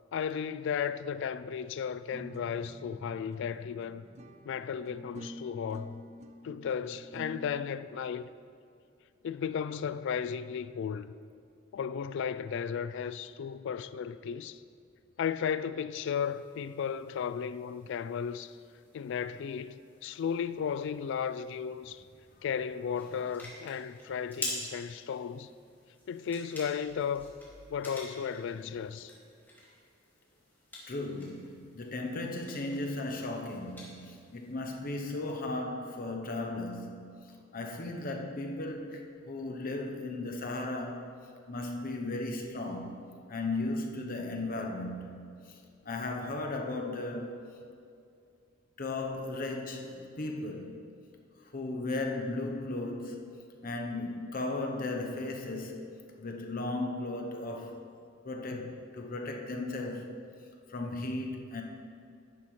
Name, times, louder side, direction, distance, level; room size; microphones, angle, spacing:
voice 1, 0.1-4.1 4.4-6.0 6.4-8.3 9.2-11.1 11.7-14.6 15.2-18.6 18.9-22.0 22.4-25.5 26.1-27.3 27.7-29.1, left 7 dB, 65° left, 0.3 m, -34 dB
sound 1, 2.1-7.6, right 1 dB, 35° right, 0.5 m, -48 dB
sound 2, 16.1-34.5, left 1 dB, 10° left, 2.0 m, -48 dB
voice 2, 30.9-37.2 37.5-41.1 41.5-43.0 43.3-45.6 45.8-47.4 48.8-50.8 51.5-53.3 53.6-55.9 56.2-57.8 58.2-60.1 60.7-61.6, left 2 dB, 45° left, 0.9 m, -36 dB
10.5 x 9.6 x 3.2 m
head